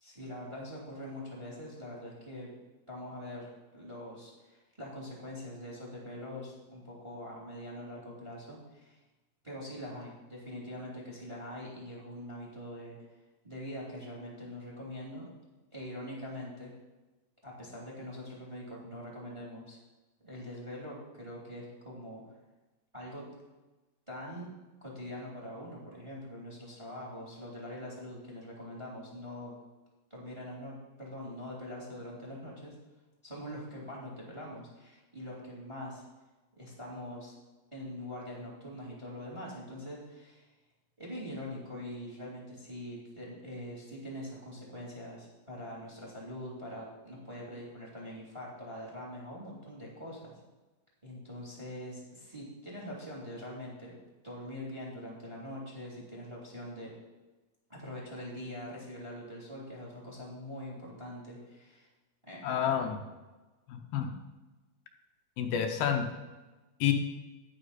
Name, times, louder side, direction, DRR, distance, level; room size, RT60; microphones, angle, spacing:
voice 1, 0.0-2.5 2.9-3.5 3.7-4.3 4.8-9.0 9.4-13.0 13.4-15.3 15.7-16.7 17.4-19.8 20.2-22.2 22.9-23.3 24.1-24.5 24.8-29.6 30.1-32.7 33.2-36.0 36.6-37.3 37.7-40.5 41.0-50.3 51.0-54.0 54.2-56.9 57.7-61.9 62.2-62.9, left 1 dB, 10° right, -3 dB, 2.5 m, -43 dB
voice 2, 62.4-62.9 63.7-64.1 65.4-66.1 66.8-66.9, left 9 dB, 80° left, 4 dB, 2.7 m, -29 dB
10.5 x 9.9 x 4.2 m, 1.2 s
omnidirectional pair, 4.3 m